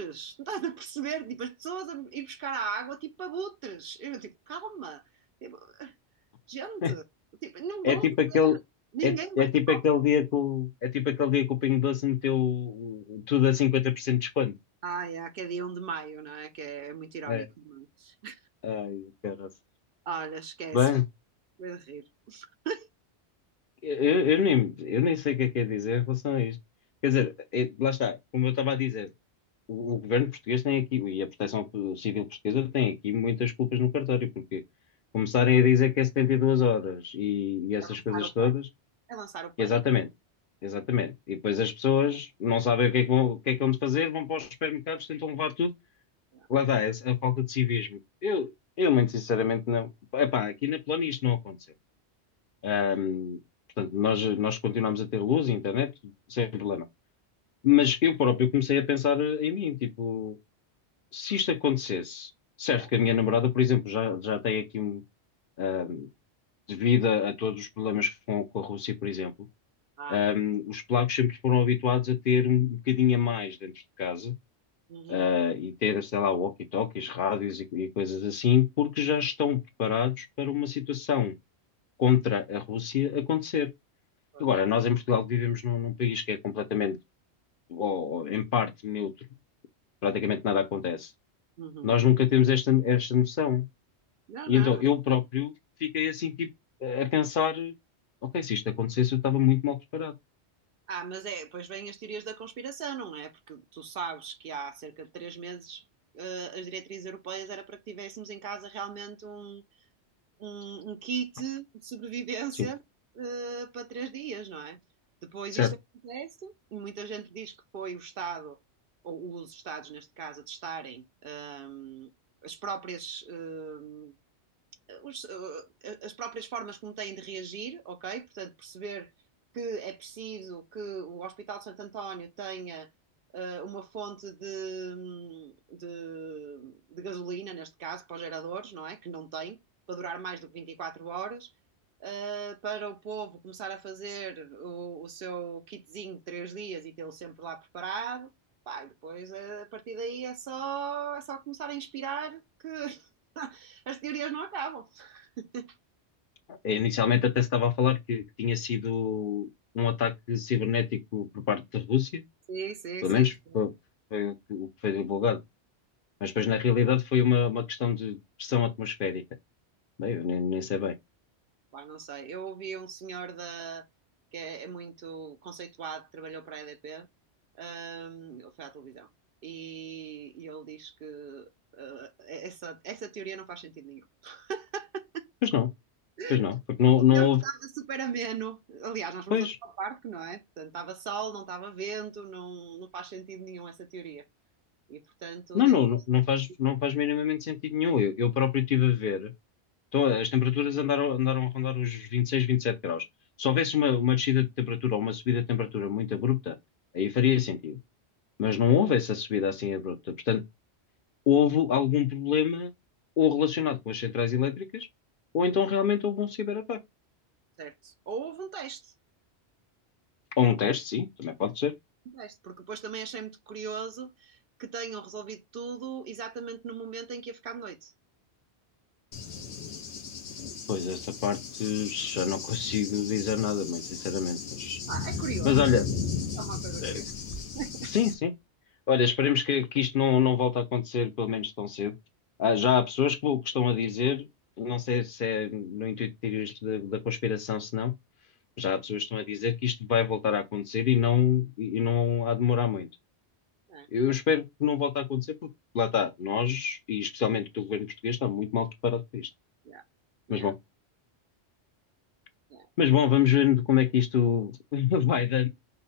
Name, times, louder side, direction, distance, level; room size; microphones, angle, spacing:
voice 1, 0.0-5.0 5.4-5.9 6.5-7.0 7.4-8.2 8.4-8.6 8.9-9.8 14.8-18.4 20.1-20.8 21.6-22.9 37.8-38.6 39.1-39.8 46.3-46.5 62.7-62.9 70.0-70.2 74.9-75.3 84.3-84.5 91.6-92.0 94.3-94.8 100.9-105.8 106.1-109.6 110.4-112.8 113.1-114.8 115.3-115.8 116.0-118.6 119.0-122.1 122.4-124.1 124.9-129.1 129.5-132.9 133.3-139.6 139.9-141.5 142.0-148.3 148.7-153.1 153.4-155.8 162.5-163.2 171.7-173.9 174.3-177.1 177.6-179.1 179.4-185.3 186.2-186.5 186.8-194.2 194.9-195.8 217.6-218.9 222.1-227.9 234.9-235.6 236.3-237.1 237.5-237.9 253.7-254.1 259.6-259.8 260.3-260.5 262.5-262.7, right 6 dB, 60° right, 0.7 m, -38 dB
voice 2, 7.8-8.6 9.0-14.5 17.3-17.5 18.6-19.5 20.7-21.0 23.8-26.6 27.0-29.1 29.7-34.6 35.1-38.7 39.6-40.1 40.6-45.7 46.5-48.5 48.8-51.6 52.6-53.4 53.8-56.8 57.6-60.4 61.1-62.3 62.6-65.0 65.6-66.1 66.7-69.3 70.1-73.7 74.0-74.3 75.1-81.3 82.0-83.7 84.4-87.0 87.7-89.1 90.0-91.1 91.8-93.7 94.5-95.5 95.8-96.5 96.8-97.7 98.2-100.1 112.6-112.7 115.5-115.7 156.5-159.5 159.7-162.2 163.0-163.7 164.1-165.4 166.2-169.2 170.0-170.9 185.4-185.7 186.3-187.4 189.3-189.6 195.5-199.3 199.9-203.0 203.4-206.6 206.9-207.8 208.4-210.4 211.3-212.7 213.2-214.9 215.3-216.8 220.4-221.7 230.7-234.8 235.4-235.9 236.8-237.0 237.8-238.3 238.9-241.9 242.4-244.3 244.6-247.9 248.6-252.9 253.9-255.5 255.7-259.3 260.3-260.6 262.8-265.5, left 8 dB, 55° left, 0.7 m, -26 dB
Cricket / Thunder, 229.1-238.1, left 6 dB, 85° left, 1.1 m, -36 dB
5.4 x 2.1 x 4.0 m
omnidirectional pair, 1.1 m